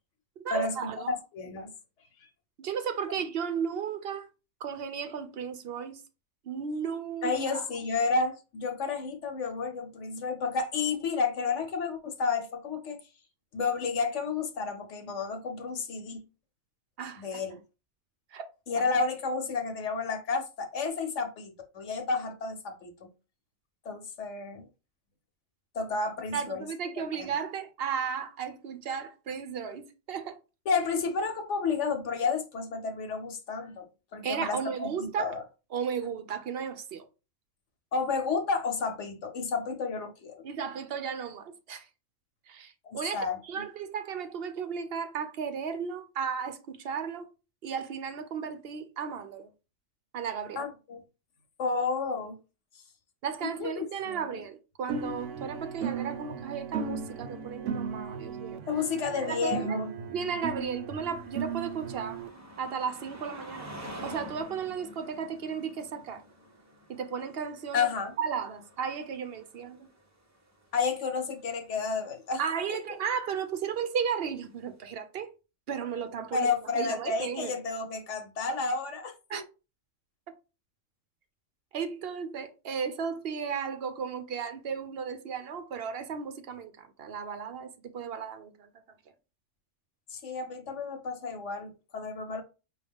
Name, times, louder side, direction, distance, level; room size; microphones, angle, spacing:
voice 1, 0.4-1.2 2.6-4.3 4.6-6.0 6.4-7.6 17.0-17.6 18.3-18.5 26.3-30.4 34.2-35.4 35.7-37.0 40.4-41.9 42.5-47.3 47.6-49.5 50.1-50.6 53.2-58.6 59.2-59.8 60.1-62.2 62.6-66.2 66.9-67.9 68.2-69.9 72.4-75.3 75.7-77.6 79.3-79.4 81.7-88.7, right 7 dB, 60° right, 0.7 m, -35 dB
voice 2, 1.1-1.7 2.2-2.3 7.2-13.0 13.5-16.2 17.2-17.6 18.7-22.9 23.8-24.7 25.7-26.6 27.2-27.3 30.7-33.8 34.1-35.4 37.9-40.3 42.8-43.4 50.6-51.0 51.6-52.3 53.4-54.4 58.7-59.9 67.7-68.1 70.7-72.4 72.7-72.8 76.3-79.1 90.1-92.4, left 4 dB, 75° left, 1.0 m, -31 dB
sound 1, 54.9-62.3, right 6 dB, 80° right, 1.0 m, -36 dB
sound 2, 61.0-71.7 72.6-72.7, equal, 25° right, 0.4 m, -48 dB
4.9 x 2.3 x 3.4 m
omnidirectional pair, 1.3 m